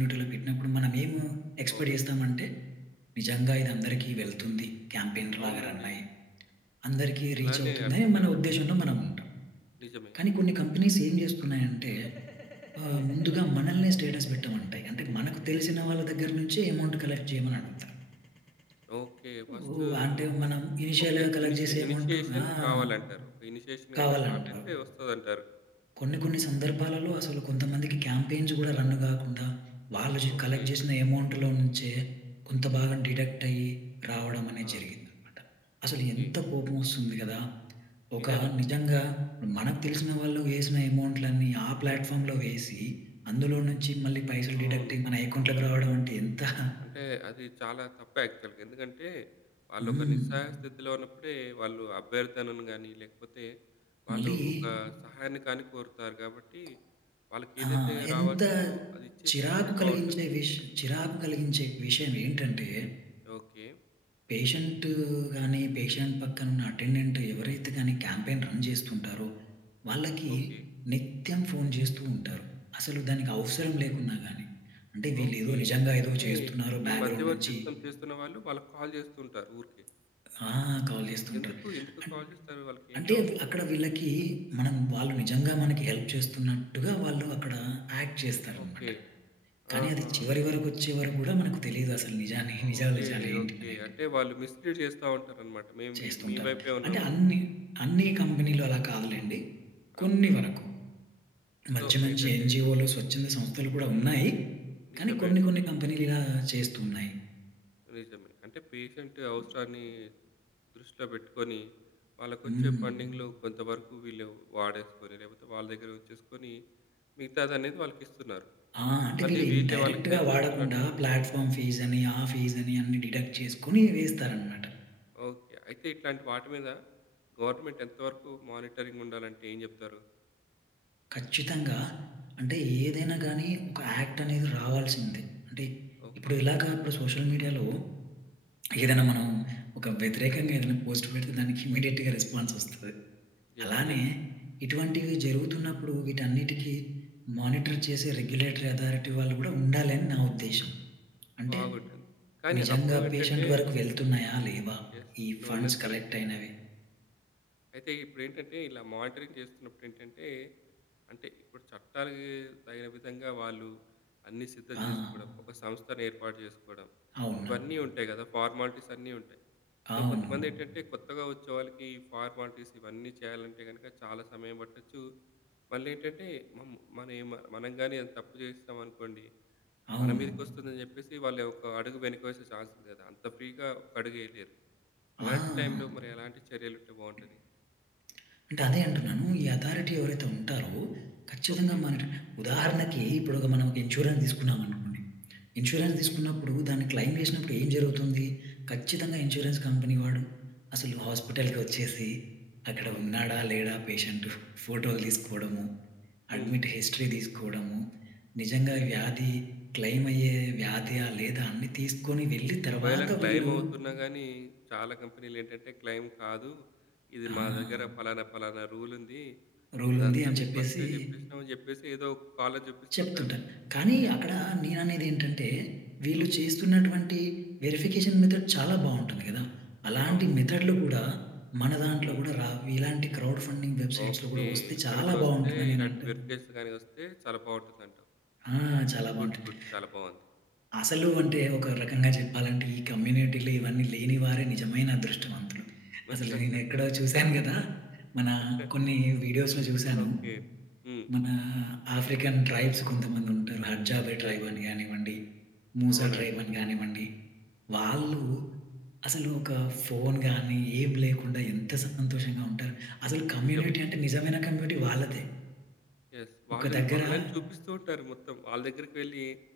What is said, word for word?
డ్యూటీలో పెట్టినప్పుడు మనం ఏం ఎక్స్‌పెక్ట్ చేస్తామంటే, నిజంగా ఇది అందరికీ వెళ్తుంది. క్యాంపెయిన్‌లాగా రన్ అయ్యి, అందరికీ రీచ్ అలానే అవుతుందని మన అనుకుంటారు. ఉద్దేశంలో మనం ఉంటాం. నిజమే. కానీ కొన్ని కంపెనీస్ ఏం చేస్తున్నాయంటే, ఆహ్, ముందుగా మనల్నే స్టేటస్ పెట్టమంటాయి. అంటే మనకు తెలిసిన వాళ్ళ దగ్గర నుంచే అమౌంట్ కలెక్ట్ చేయమని అడుగుతారు. ఓకే. ఫస్టు ఓహ్! అంటే మనం ఓకే. ఇనిషియల్‌గా కలెక్ట్ ఇనిషి చేసే అమౌంట్ ఆ! ఇనిషియేషన్ కావాలంటారు. ఒక ఇనిషియేషన్ గనక స్టార్ట్ కావాలంటారు. అయితే వస్తదంటారు. కొన్ని కొన్ని సందర్భాలలో అసలు కొంతమందికి క్యాంపెయిన్స్ గూడా రన్ గాకుండా, వాళ్ళు జి ఓకే. కలెక్ట్ చేసిన అమౌంట్‌లో నుంచే కొంత భాగం డిడక్ట్ అయ్యి రావడం అనేది ఆ! జరిగిందనమాట. అసలు ఓకే. ఎంత కోపమొస్తుంది గదా! ఒక నిజమే. నిజంగా మనకు తెలిసిన వాళ్ళు వేసిన అమౌంట్‌లన్నీ ఆ ప్లాట్‌ఫార్మ్‌లో వేసి, అందులో నుంచి మళ్ళీ పైసలు డిడక్ట్ అవును. అయ్యి మన అకౌంట్‌లోకి రావడం అంటే ఎంత అంటే అది చాలా తప్పు యాక్చువల్‌గా. ఎందుకంటే వాళ్ళొక హ్మ్. నిస్సహాయ స్థితిలో ఉన్నప్పుడే వాళ్ళు అభ్యర్థనను గాని, లేకపోతే వాళ్ళు మళ్ళీ ఒక సహాయాన్ని కానీ కోరుతారు కాబట్టి, ఆ! వాళ్ళకేదైతే ఎంత రావాల్సిందో అది ఇచ్చేసేస్తే చిరాకు కలిగించే బావుంటుంది. విష్ చిరాకు కలిగించే విషయం ఏంటంటే, ఓకే. పేషెంట్ గాని, పేషెంట్ పక్కనున్న అటెండెంట్ ఎవరైతే గాని క్యాంపెయిన్ రన్ చేస్తుంటారో, వాళ్ళకి ఓకే. నిత్యం ఫోను చేస్తూ ఉంటారు. అసలు దానికి అవసరం లేకున్నా గాని. అంటే వీళ్ళేదో ఓకే. నిజంగా ఏదో అంటే చేస్తున్నారు ఈ బ్యాక్‌గ్రౌండ్ నుంచి మధ్యవర్తిత్వం చేస్తున్న వాళ్ళు వాళ్ళకి కాల్ చేస్తూ ఉంటారు ఊరికే. ఆ! కాల్ చేస్తుంటారు. ఎందుకు? ఎందుకు అన్ కాల్ చేస్తారు? వాళ్ళకేంటి అంటే అవసరం? అక్కడ వీళ్ళకి మనం వాళ్ళు నిజంగా మనకి హెల్ప్ చేస్తున్నట్టుగా వాళ్ళు అక్కడ యాక్ట్ చేస్తారనమాట. ఓకే. కానీ అది ఆహా! చివరి వరకొచ్చే వరకు గూడా మనకు తెలీదసలు నిజాన్ని నిజాలు ఓకే. నిజాలు ఏంటి ఓకే. అనేది. అంటే వాళ్ళు మిస్‌లీడ్ చేస్తా ఉంటారన్నమాట. మేము మీ మీ చేస్తుంటారు. వైపే అంటే ఉన్నాము. అన్ని, అన్ని కంపెనీలు అలా కాదులెండి. కొన్ని ఓకే. వరకు. సో, మంచి మంచి ఏంటంటే ఎన్‌జీఓలు, స్వచ్ఛంద సంస్థలు కూడా ఉన్నాయి. కానీ నిజమే కొన్ని అండి. కొన్ని కంపెనీలు ఇలా చేస్తూ ఉన్నాయి. నిజమే. అంటే పేషెంట్ అవసరాన్ని దృష్టిలో పెట్టుకొని, వాళ్ళకొచ్చే హ్మ్. ఫండింగ్‌లో కొంతవరకు వీళ్ళు వాడేసుకొని, లేకపోతే వాళ్ళ దగ్గర ఉంచేసుకొని, మిగతాదనేది వాళ్ళకిస్తున్నారు. ఆ! అంటే మళ్ళీ వీళ్ళు వీళ్ళే వాళ్ళకి డైరెక్ట్‌గా వాడకుండా మీరన్నట్టు ప్లాట్‌ఫార్మ్ ఫీజని, ఆ ఫీజని అన్ని డిడక్ట్ చేసుకొని వేస్తారనమాట. ఓకే. అయితే ఇట్లాంటి వాటి మీద గవర్నమెంట్ ఎంతవరకు మానిటరింగ్ ఉండాలంటే ఏం జెప్తారు? ఖచ్చితంగా. అంటే ఏదైనా గానీ ఒక యాక్ట్ అనేది రావాల్సిందే. అంటే ఇప్పుడు ఓకే. ఇలాగా ఇప్పుడు సోషల్ మీడియాలో ఏదైనా మనం ఒక వ్యతిరేకంగా ఏదైనా పోస్ట్ పెడితే దానికి ఇమ్మీడియేట్‌గా రెస్పాన్స్ ఒస్తది. యెస్. అలానే యెస్. ఇటువంటివి జరుగుతున్నప్పుడు వీటన్నిటికి మానిటర్ చేసే రెగ్యులేటరీ అథారిటీ వాళ్ళు గూడా ఉండాలి అని నా ఉద్దేశ్యం. అంటే బాగుంటుంది. కానీ నిజంగా అప్పుడు ఏంటంటే పేషెంట్ వరకు వెళ్తున్నాయా? లేవా? యెస్. ఈ నువ్వు ఫండ్స్ అన్నది కలెక్ట్ కరెక్టే. అయినవి. అయితే ఇప్పుడేంటంటే ఇలా మానిటరింగ్ చేస్తున్నప్పుడేంటంటే, అంటే ఇప్పుడు చట్టాలకి తగిన విధంగా వాళ్ళు అన్నీ సిద్ధం ఆ! చేసుకోవడం, ఒక సంస్థను ఏర్పాటు చేసుకోవడం, అవును. ఇవన్నీ ఉంటాయి గదా! ఫార్మాలిటీస్ అన్నీ ఉంటాయి. సో, అవును. కొంతమందేంటంటే కొత్తగా వచ్చే వాళ్ళకి ఈ ఫార్మాలిటీస్ ఇవన్నీ చేయాలంటే గనుక చాలా సమయం పట్టొచ్చు. మళ్ళేంటంటే మమ్ మనం ఏమ మనం గాని ఏదైనా తప్పు చేసేసామనుకోండి, మన అవును. మీదకొస్తుందని జెప్పేసి వాళ్ళు ఒక అడుగు వెనక వేసే ఛాన్స్ ఉంది గదా! అంత ఫ్రీగా ఒక అడుగేయలేరు. ఆ! అలాంటి టైంలో మరి ఎలాంటి చర్యలుంటే బావుంటది? అంటే అదే అంటున్నాను. ఈ అథారిటీ ఎవరైతే ఉంటారో ఖచ్చితంగా ఓకే. మన ఉదాహరణకి ఇప్పుడు ఒక మనం ఒక ఇన్స్యూరెన్స్ తీసుకున్నామనుకోండి. ఇన్స్యూరెన్స్ తీసుకున్నప్పుడు దాన్ని క్లెయిమ్ చేసినప్పుడు ఏం జరుగుతుంది? ఖచ్చితంగా ఇన్స్యూరెన్స్ కంపెనీ వాడు అసలు హాస్పిటల్‌కి వచ్చేసి అక్కడ ఓకే. ఉన్నాడా? లేడా? పేషెంట్ ఫోటోలు తీసుకోవడము, హ్మ్. అడ్మిట్ హిస్టరీ తీసుకోవడము, నిజంగా వ్యాధి క్లెయిమ్ అయ్యే వ్యాధా? లేదా? అన్నీ తీసుకొని వెళ్ళి ఒకవేళ తర్వాత క్లెయిమ్ వీళ్ళు అవుతున్నా గానీ, చాలా కంపెనీలేంటంటే క్లెయిమ్ కాదు. ఇది ఆ! మా దగ్గర పలానా, పలానా రూలుంది. రూల్ ఉంది అదంతా అని మీకు చెప్పేసి ఫస్టే చెప్పేసినామని చెప్పేసి ఏదో ఒక కాలలో చూపిస్తుంటారు. చెప్తుంటారు. కానీ అక్కడ నేననేదేంటంటే, వీళ్ళు ఓకే. చేస్తున్నటువంటి వెరిఫికేషన్ మెథడ్ చాలా బావుంటుంది గదా! అలాంటి అవును. మెథడ్‌లు కూడా మన దాంట్లో గూడా రా ఇలాంటి క్రౌడ్ ఫండింగ్ వెబ్‌సైట్స్‌లో ఓకే. గూడా వస్తే ఇక్కడ చాలా గూడా వస్తే బావుంటుందని ఇలాంటి నేనంటూ వెరిఫికేషన్స్ గాని వస్తే చాలా బావుంటుందంటావు. ఆ! చాలా గుడ్. బావుంటది. గుడ్. చాలా బావుంది. అసలు అంటే ఒక రకంగా చెప్పాలంటే ఈ కమ్యూనిటీలో ఇవన్నీ లేని వారే నిజమైన అదృష్టవంతులు. అసలు నేనెక్కడో చూసాను గదా! మన కొన్ని వీడియోస్‌లో చూసాను. ఓకే. హ్మ్. మన ఆఫ్రికన్ ట్రైబ్స్ కొంతమందుంటారు. హడ్జాబే ట్రైబ్ అని గానివ్వండి, మూసా అవునండి. ట్రైబ్ అని గానివ్వండి. వాళ్ళు అసలు ఒక ఫోను గాని, ఏం లేకుండా ఎంత సంతోషంగా ఉంటారు. అసలు నిజమే. కమ్యూనిటీ అంటే నిజమైన కమ్యూనిటీ వాళ్ళదే. యెస్. ఒక వాళ్ళు దగ్గర వాళ్ళని చూపిస్తూ ఉంటారు మొత్తం. వాళ్ళ దగ్గరికి వెళ్లి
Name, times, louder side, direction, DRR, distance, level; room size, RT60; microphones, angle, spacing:
voice 1, 0.0-2.5 3.2-6.0 6.8-9.1 10.1-12.1 12.8-17.9 19.5-22.9 23.9-24.6 26.0-29.5 29.9-32.0 32.5-35.1 35.8-37.5 38.1-42.9 43.3-46.7 49.8-50.3 54.1-54.6 57.6-58.7 59.2-62.9 64.3-69.3 69.8-70.5 70.8-72.4 72.7-74.5 74.9-77.6 80.3-82.1 82.9-88.8 89.7-93.8 95.9-96.5 96.8-97.5 97.8-99.4 100.0-100.5 101.6-104.3 105.0-107.1 112.4-112.9 118.7-124.6 131.1-131.9 132.4-135.2 135.5-135.7 136.2-137.8 138.7-142.9 143.6-144.2 144.6-146.8 147.3-150.7 151.4-151.6 152.5-154.8 155.1-156.5 164.7-165.1 167.1-167.5 169.9-170.4 179.9-180.3 185.2-185.8 188.5-190.9 191.3-195.0 195.3-200.2 200.7-202.2 202.6-205.7 206.3-207.8 208.3-209.4 209.7-213.6 217.3-217.8 219.7-221.1 222.9-223.4 223.7-225.7 226.0-227.3 227.6-229.5 229.8-231.2 231.5-236.1 238.4-239.7 240.7-247.7 248.1-250.2 251.1-255.2 255.7-257.1 257.7-258.4 259.0-265.2 266.6-267.3, right 1 dB, 55° right, 7 dB, 0.9 m, -29 dB
voice 2, 1.7-2.1 5.4-6.0 7.4-7.9 9.8-10.2 12.8-13.1 18.9-20.3 21.2-24.4 24.7-25.4 30.3-30.7 34.6-34.8 35.9-36.4 38.2-38.5 44.5-45.0 46.9-47.9 48.2-49.3 49.7-53.1 53.4-53.6 54.1-56.8 57.3-60.2 63.3-63.8 70.3-70.6 75.2-75.8 76.0-76.5 76.8-77.4 77.7-79.6 81.3-83.2 88.5-89.1 89.7-90.3 92.6-97.2 100.0-100.3 101.8-102.5 103.8-104.2 104.9-105.4 107.9-110.1 110.7-111.7 112.2-112.4 112.6-116.6 117.2-117.9 118.2-118.4 119.2-121.0 125.2-126.8 127.4-130.0 136.0-136.4 143.6-144.0 151.5-151.8 152.4-153.6 154.9-155.0 155.4-156.0 157.7-160.5 161.1-161.3 161.9-163.8 164.2-166.9 167.4-169.2 170.0-174.7 174.9-175.1 175.7-179.3 180.0-184.5 185.2-187.2 191.5-191.8 195.8-196.1 202.8-203.1 206.3-206.6 208.7-208.9 212.7-216.6 217.1-219.4 219.9-222.7 223.1-223.2 224.0-224.1 226.4-226.5 230.0-230.2 232.0-232.2 233.9-237.9 239.2-239.3 239.7-240.2 243.5-243.7 246.1-246.4 248.6-248.7 249.9-250.4 250.8-251.1 254.2-254.4 255.9-256.3 257.9-258.1 263.4-263.7 266.1-269.4, left 7 dB, 70° left, 17 dB, 0.3 m, -38 dB
sound 1, 11.9-22.1, left 1 dB, ahead, 0.9 m, -52 dB
12.5 x 9.3 x 4.3 m, 1.2 s
head